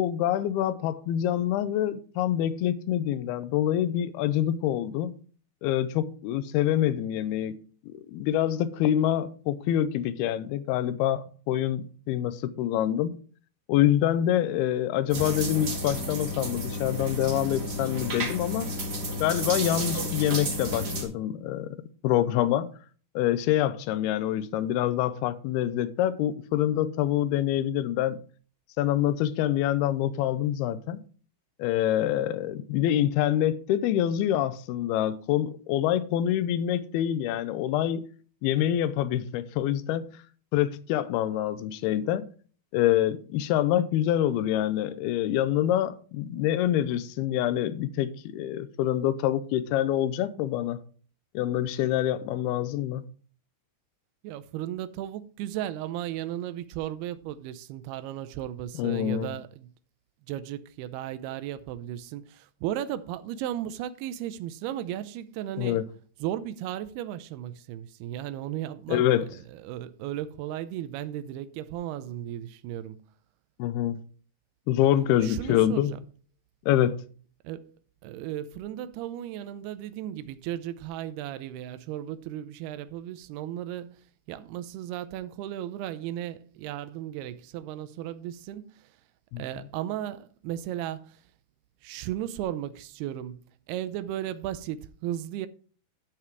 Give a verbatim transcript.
O galiba patlıcanları tam bekletmediğimden dolayı bir acılık oldu. Ee, çok e, sevemedim yemeği. Biraz da kıyma kokuyor gibi geldi. Galiba koyun kıyması kullandım. O yüzden de e, acaba dedim hiç başlamasam mı dışarıdan devam etsem mi dedim ama galiba yanlış bir yemekle başladım e, programa. E, şey yapacağım yani o yüzden biraz daha farklı lezzetler. Bu fırında tavuğu deneyebilirim. Ben sen anlatırken bir yandan not aldım zaten. E, Bir de internette de yazıyor aslında. Kon- olay konuyu bilmek değil yani. Olay yemeği yapabilmek. O yüzden pratik yapman lazım şeyde. Ee, inşallah güzel olur yani. Ee, yanına ne önerirsin? Yani bir tek e, fırında tavuk yeterli olacak mı bana? Yanına bir şeyler yapmam lazım mı? Ya fırında tavuk güzel ama yanına bir çorba yapabilirsin. Tarhana çorbası ya Hmm. da cacık ya da haydari yapabilirsin. Bu arada patlıcan musakkayı seçmişsin ama gerçekten hani Evet. zor bir tarifle başlamak istemişsin. Yani onu yapmak e, Evet. ö- öyle kolay değil. Ben de direkt yapamazdım diye düşünüyorum. Hı hı. Zor Şunu gözüküyordu. soracağım. Evet. E, e, Fırında tavuğun yanında dediğim gibi cacık, haydari veya çorba türü bir şeyler yapabilirsin. Onları yapması zaten kolay olur. Ha, yine yardım gerekirse bana sorabilirsin. E, ama mesela şunu sormak istiyorum. Evde böyle basit, hızlı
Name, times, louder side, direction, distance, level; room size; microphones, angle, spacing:
voice 1, 0.0-5.1 5.6-7.6 7.9-13.2 13.7-18.7 19.2-21.8 22.0-22.7 23.2-28.2 28.8-31.0 31.6-38.1 38.4-40.2 40.5-42.3 42.7-50.8 51.3-53.0 58.7-59.3 65.6-65.8 68.9-69.3 73.6-74.0 74.7-75.9 76.7-77.0 89.3-89.6, left 12 dB, 85° left, 2.6 m, -26 dB
sound 1, 15.1-21.0, equal, 35° right, 1.9 m, -32 dB
voice 2, 54.2-59.7 60.3-65.8 66.2-73.0 75.2-76.0 77.4-77.7 78.0-84.0 84.3-88.9 89.4-91.2 91.8-95.5, right 12 dB, 85° right, 2.7 m, -35 dB
12.0 x 5.9 x 4.6 m
omnidirectional pair, 4.5 m